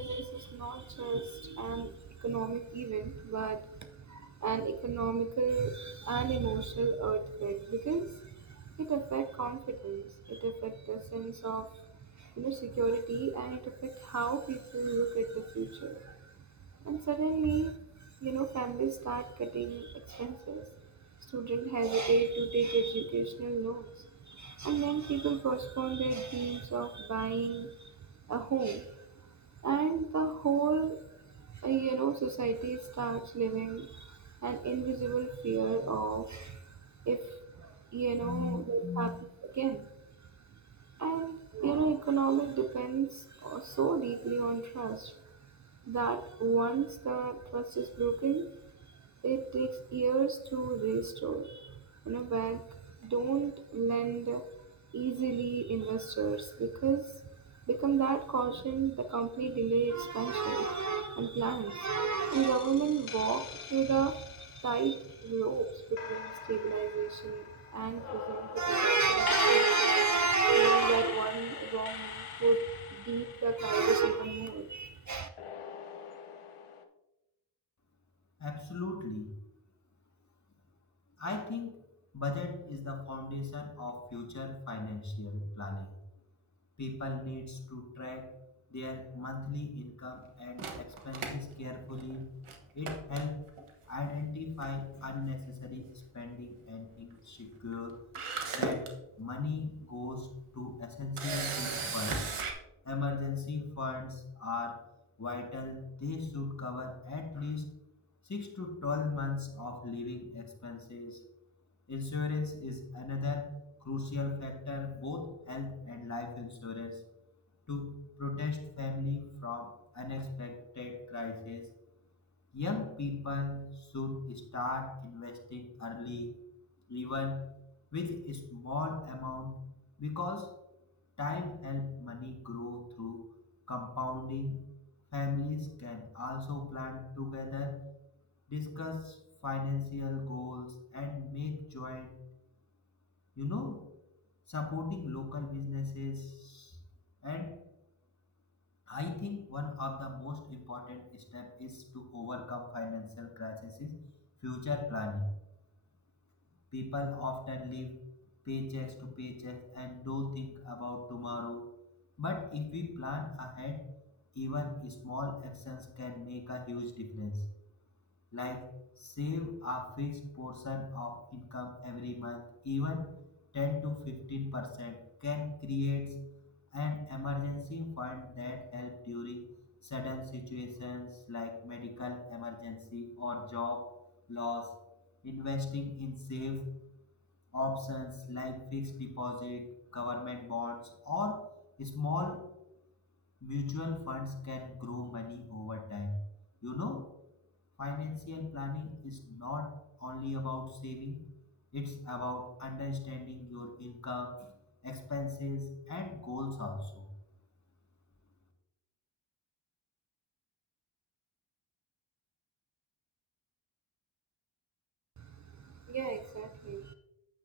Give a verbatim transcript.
This is not just an economic event, but an economical and emotional earthquake because it affects confidence, it affects the sense of you know, security, and it affects how people look at the future. And suddenly, you know, families start cutting expenses. Students hesitate to take educational loans. And then people postpone their dreams of buying a home. And the whole, uh, you know, society starts living an invisible fear of if, you know, this happens again. And, you know, economic depends so deeply on trust that once the trust is broken, it takes years to restore. You know, bank don't lend easily investors because become that caution the company delay expansion and plans. And government walk through the tight ropes between stabilization and prison because feeling that one wrong move could deep the crisis even more. Absolutely. I think budget is the foundation of future financial planning. People needs to track their monthly income and expenses carefully. It helps identify unnecessary spending and ensure that money goes to essential things first. Emergency funds are vital. They should cover at least six to twelve months of living expenses. Insurance is another crucial factor, both health and life insurance, to protect family from unexpected crises. Young people should start investing early, even with a small amount, because time helps money grow through compounding. Families can also plan together, discuss financial goals, and make joint you know supporting local businesses. And I think one of the most important steps is to overcome financial crises. Future planning, people often live paychecks to paychecks and don't think about tomorrow, but if we plan ahead, even small actions can make a huge difference, like save a fixed portion of income every month. Even ten to fifteen percent can create an emergency fund that help during sudden situations like medical emergency or job loss. Investing in safe options like fixed deposit, government bonds, or small mutual funds can grow money over time. You know, financial planning is not only about saving, it's about understanding your income, expenses, and goals also. Yeah, exactly.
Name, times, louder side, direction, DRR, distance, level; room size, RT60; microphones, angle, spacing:
voice 1, 0.0-16.4 16.8-20.7 21.2-39.1 39.5-39.9 40.2-40.3 40.8-72.6 72.9-75.3 215.2-216.9, right 5 dB, 40° right, 9 dB, 0.5 m, -32 dB
voice 2, 38.2-39.1 78.4-79.3 81.2-81.8 82.1-86.0 86.8-88.3 88.7-92.3 92.7-93.4 93.9-95.8 96.1-98.0 98.5-98.9 99.2-100.3 100.5-102.2 102.8-104.9 105.2-107.7 108.2-111.2 111.9-113.5 113.8-117.0 117.7-121.7 122.5-126.3 126.9-127.5 127.9-129.6 130.0-130.5 131.2-133.2 133.7-134.6 135.1-137.8 138.5-139.2 139.4-142.2 143.4-143.8 144.5-146.8 147.2-147.6 148.9-153.9 154.4-155.3 156.7-157.9 158.5-161.7 162.2-163.8 164.4-167.4 168.3-168.7 169.0-173.1 173.5-176.2 176.7-179.4 179.8-184.0 184.3-184.8 185.2-186.7 187.5-191.5 191.8-192.5 193.4-196.2 196.6-197.0 197.8-201.2 201.7-204.5 204.8-207.1, left 3 dB, 35° left, 2 dB, 1.9 m, -38 dB
sound 1, 62.3-65.5 66.0-74.4 75.4-76.8, left 8 dB, 85° left, 0.9 m, -40 dB
Camera, 90.6-92.2 92.5-92.6 92.9-93.7 94.6-94.9 95.2-95.3 97.7-97.8 98.1-98.9 99.5-99.6 101.2-102.5, right 4 dB, 80° right, 1.3 m, -36 dB
9.3 x 8.2 x 2.7 m, 0.92 s
cardioid pair, 55°, 49 cm